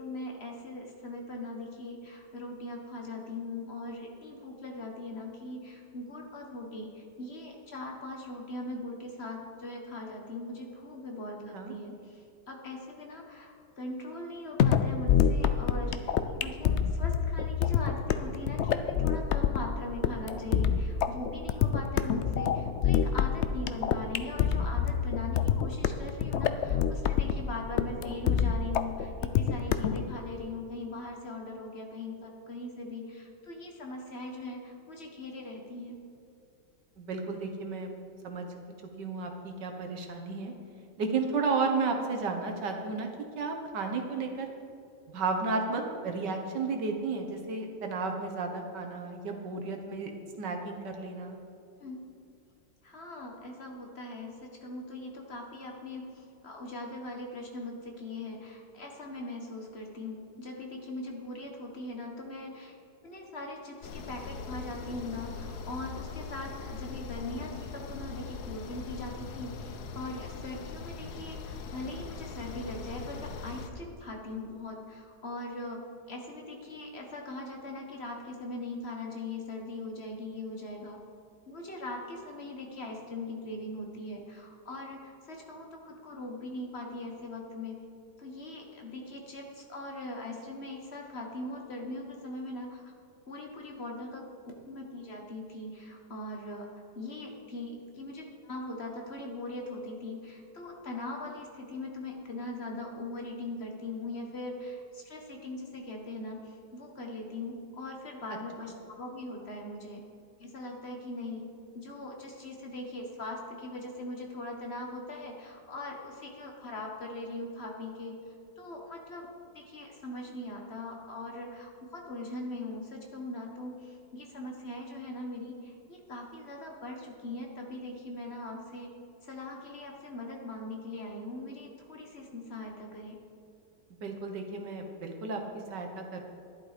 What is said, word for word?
मैं ऐसे समय पर ना देखिए रोटियाँ खा जाती हूँ और इतनी भूख लग जाती है ना कि गुड़ और रोटी, ये चार पाँच रोटियाँ मैं गुड़ के साथ जो है खा जाती हूँ, मुझे भूख भी बहुत हाँ। लगती है। अब ऐसे में ना कंट्रोल नहीं हो पाता है मुझसे और मतलब स्वस्थ खाने की जो आदतें होती है ना कि हमें थोड़ा कम मात्रा में खाना चाहिए, वो भी नहीं हो पाता है मुझसे। तो एक आदत नहीं बन पा रही है और जो आदत बनाने की कोशिश कर रही हूँ ना, उसमें देखिए बार-बार मैं फ़ेल हो जा रही हूँ। इतनी सारी चीज़ें खा ले रही हूँ, कहीं बाहर से ऑर्डर हो गया, कहीं क कहीं से भी। तो ये समस्याएँ जो हैं मुझे घेरे रहती हैं। बिल्कुल, देखिए मैं समझ चुकी हूँ आपकी क्या परेशानी है। लेकिन थोड़ा और मैं आपसे जानना चाहती हूँ ना कि क्या आप खाने को लेकर भावनात्मक रिएक्शन भी देती हैं? जैसे तनाव में ज़्यादा खाना या बोरियत में स्नैकिंग कर लेना? हुँ। हाँ, ऐसा होता है। सच कहूँ तो ये तो काफ़ी आपने अ, उजागर वाले प्रश्न मुझसे किए हैं। ऐसा मैं महसूस करती हूँ। जब भी देखिए मुझे बोरियत होती है ना, तो मैं इतने सारे चिप्स के पैकेट खा जाती हूँ ना और उसके साथ जब ये गर्मियाँ थी तब तो मैं देखिए कोल्ड ड्रिंक पी जाती थी और सर्दियों में देखिए भले ही मुझे सर्दी लग जाए पर मैं आइसक्रीम खाती हूँ बहुत और ऐसे में देखिए ऐसा कहा जाता है ना कि रात के समय नहीं खाना चाहिए, सर्दी हो जाएगी, ये हो जाएगा। मुझे रात के समय ही देखिए आइसक्रीम की क्रेविंग होती है और सच कहूँ तो खुद को रोक भी नहीं पाती ऐसे वक़्त में। तो ये देखिए चिप्स और आइसक्रीम मैं एक साथ खाती हूँ और गर्मियों के समय में ना पूरी-पूरी बॉटल का कोक मैं पी जाती थी और ये थी कि मुझे तनाव होता था, थोड़ी बोरियत होती थी। तो तनाव वाली स्थिति में तो मैं इतना ज़्यादा ओवर ईटिंग करती हूँ या फिर स्ट्रेस ईटिंग जिसे कहते हैं ना, वो कर लेती हूँ और फिर बाद में अच्छा। पछतावा भी होता है मुझे। ऐसा लगता है कि नहीं, जो जिस चीज़ से देखिए स्वास्थ्य की वज़ह से मुझे थोड़ा तनाव होता है और उसी को खराब कर ले रही हूँ खा-पी के। तो मतलब देखिए समझ नहीं आता और बहुत उलझन में हूँ। सच कहूँ ना तो ये समस्याएँ जो है ना मेरी, ये काफ़ी ज़्यादा बढ़ चुकी हैं। तभी देखिए मैं ना आपसे सलाह के लिए, आपसे मदद माँगने के लिए आई हूँ। मेरी थोड़ी-सी इसमें सहायता करें। बिल्कुल, देखिए मैं बिल्कुल आपकी सहायता कर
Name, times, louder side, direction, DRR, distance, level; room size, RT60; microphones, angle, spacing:
voice 1, 0.0-16.2 16.4-36.0 51.8-52.0 52.8-62.8 63.0-81.0 81.5-87.8 88.2-92.9 93.3-96.7 96.9-110.0 110.4-111.5 111.7-119.3 119.5-128.9 129.2-133.2, left 2 dB, 40° left, 1 dB, 1.6 m, -40 dB
sound 1, 14.6-30.0, left 8 dB, 85° left, 0.6 m, -27 dB
voice 2, 37.0-37.9 38.2-38.5 39.0-40.5 41.0-43.1 43.4-44.5 45.1-50.1 50.4-51.4 134.0-135.4 135.7-136.2, right 4 dB, 80° right, 3 dB, 1.9 m, -33 dB
sound 2, 63.8-73.7, left 5 dB, 70° left, 1.3 m, -41 dB
11.5 x 11.0 x 5.1 m, 2.7 s
omnidirectional pair, 1.8 m